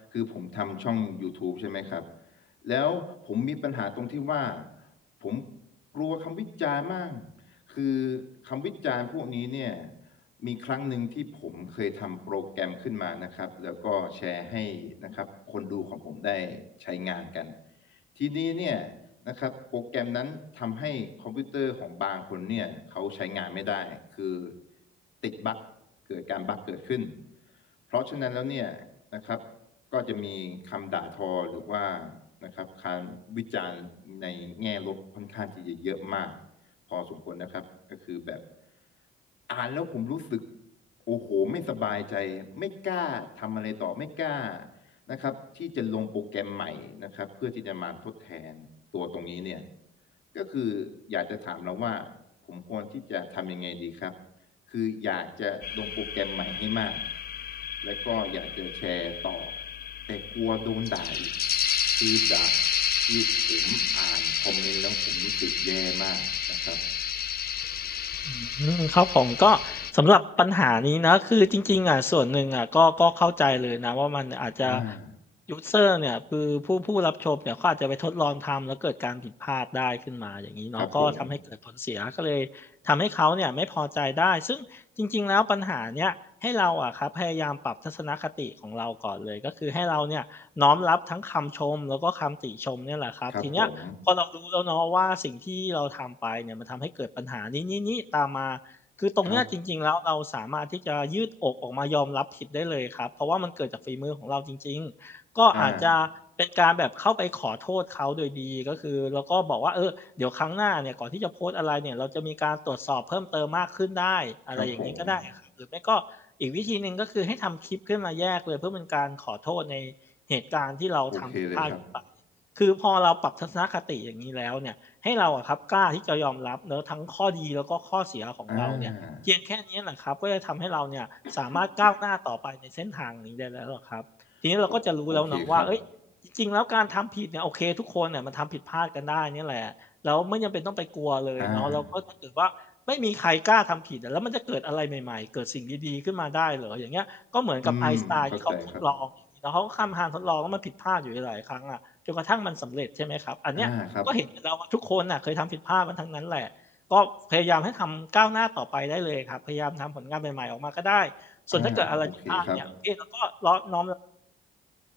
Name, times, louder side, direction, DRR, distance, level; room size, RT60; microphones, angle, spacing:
voice 1, 0.1-2.0 2.6-4.7 5.2-5.4 5.9-7.3 7.7-9.9 10.4-17.5 18.2-18.9 19.2-24.5 25.2-25.5 26.1-27.1 27.9-28.8 29.1-29.4 29.9-36.3 36.9-37.6 38.1-38.4 39.5-40.4 41.1-44.6 45.1-48.7 48.9-49.6 50.3-52.0 52.5-54.1 54.7-57.0 57.8-59.5 60.1-61.3 62.0-62.5 63.1-66.8 74.6-75.1 80.7-81.3 93.3-93.9 99.3-99.4 105.5-105.9 114.5-115.1 121.1-121.8 128.5-129.3 131.2-131.6 135.1-135.7 141.4-141.8 147.6-148.7 153.5-154.0 161.5-162.6, left 8 dB, 65° left, 2 dB, 2.5 m, -32 dB
sound 1, 55.6-69.9, left 8 dB, 50° left, 0.9 m, -29 dB
voice 2, 68.3-75.0 75.5-81.4 81.6-86.1 86.4-93.7 94.1-98.6 99.0-106.1 106.4-115.2 115.7-116.0 116.4-119.9 120.3-121.7 122.6-124.7 125.0-128.9 129.2-134.0 134.4-135.8 136.3-139.7 140.0-142.5 142.9-148.3 148.8-149.1 149.4-151.8 152.1-153.7 154.1-156.5 156.9-163.9, left 3 dB, 10° left, 12 dB, 0.5 m, -27 dB
25.5 x 20.0 x 2.5 m, 0.81 s
cardioid pair, 90°, 20 cm